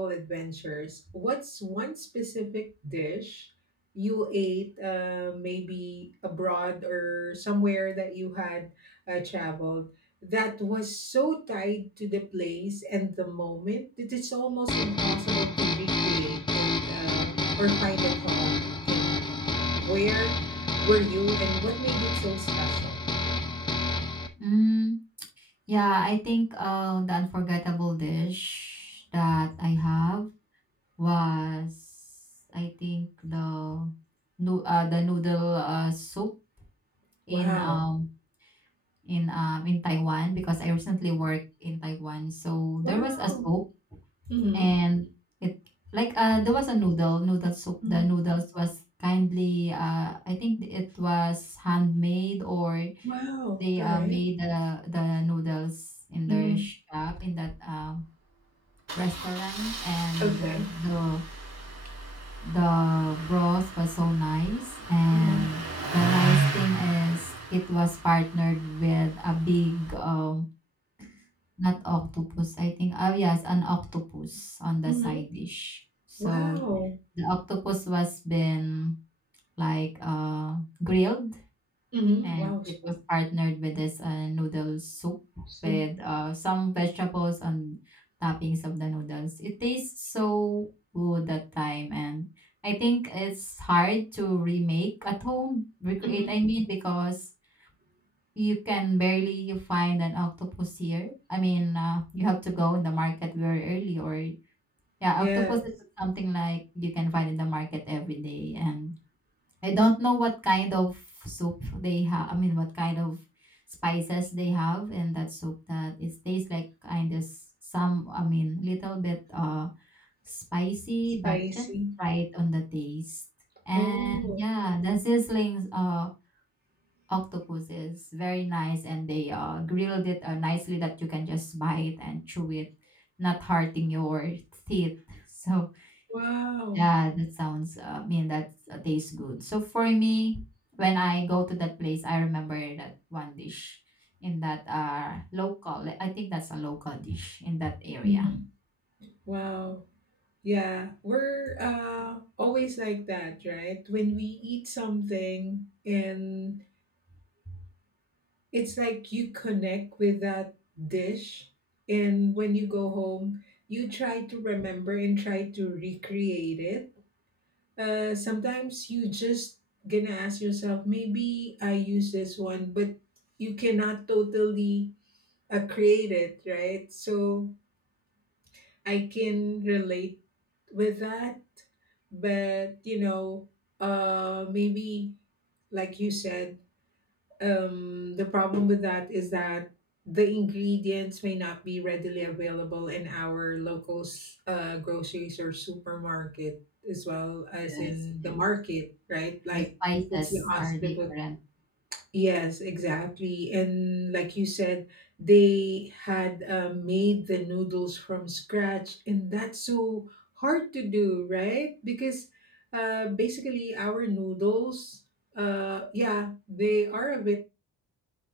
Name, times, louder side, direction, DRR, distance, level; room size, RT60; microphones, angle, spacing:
voice 1, 0.0-3.5 3.9-9.9 10.2-19.2 19.7-23.0 37.3-37.9 42.8-43.5 44.3-44.7 47.8-48.1 53.0-54.2 56.3-56.7 60.2-60.7 65.1-65.5 74.9-75.3 76.2-76.9 81.9-82.7 85.5-85.8 96.0-96.3 105.2-105.6 121.2-121.9 123.7-124.4 136.1-136.9 148.0-148.4 149.0-149.8 150.4-156.6 158.5-160.5 160.8-161.4 161.9-163.4 163.7-166.8 167.8-169.5 169.8-172.9 173.4-174.9 175.5-177.5 178.8-180.1 180.7-181.4 182.1-183.4 183.8-185.1 185.7-186.5 187.4-189.6 190.1-196.5 196.8-199.7 200.1-201.1 201.9-210.0 210.4-212.2 212.7-215.0 215.3-217.4, equal, 25° right, 1 dB, 2.7 m, -29 dB
sound 1, 14.7-24.3, left 2 dB, 10° left, 0.8 m, -29 dB
voice 2, 24.4-25.0 25.7-30.3 31.0-31.7 32.5-33.9 34.4-36.3 37.3-38.0 39.1-43.6 44.5-45.0 45.4-45.5 45.9-48.7 49.0-53.1 53.6-55.7 56.1-58.0 58.9-61.2 62.4-64.6 64.9-65.6 65.9-70.4 71.6-75.8 76.1-76.6 77.2-78.9 79.6-81.3 82.2-82.5 82.8-85.1 85.6-90.7 90.9-92.2 92.6-97.1 98.4-100.3 100.6-104.3 105.0-105.6 106.0-108.9 109.6-113.2 113.8-117.2 117.7-119.7 120.3-121.6 122.0-123.2 123.7-126.1 127.1-132.6 133.2-134.4 134.7-135.2 135.4-135.9 136.7-140.4 140.8-143.8 144.2-148.3 197.6-197.9 198.2-198.4 199.5-200.3 200.6-201.3, right 1 dB, 5° right, 2 dB, 3.1 m, -28 dB
Engine starting, 56.9-57.2 57.5-57.6 57.8-58.0 58.9-69.9, right 4 dB, 45° right, 2.3 m, -34 dB
10.5 x 3.8 x 3.3 m, 0.24 s
wide cardioid pair, 160°, 37 cm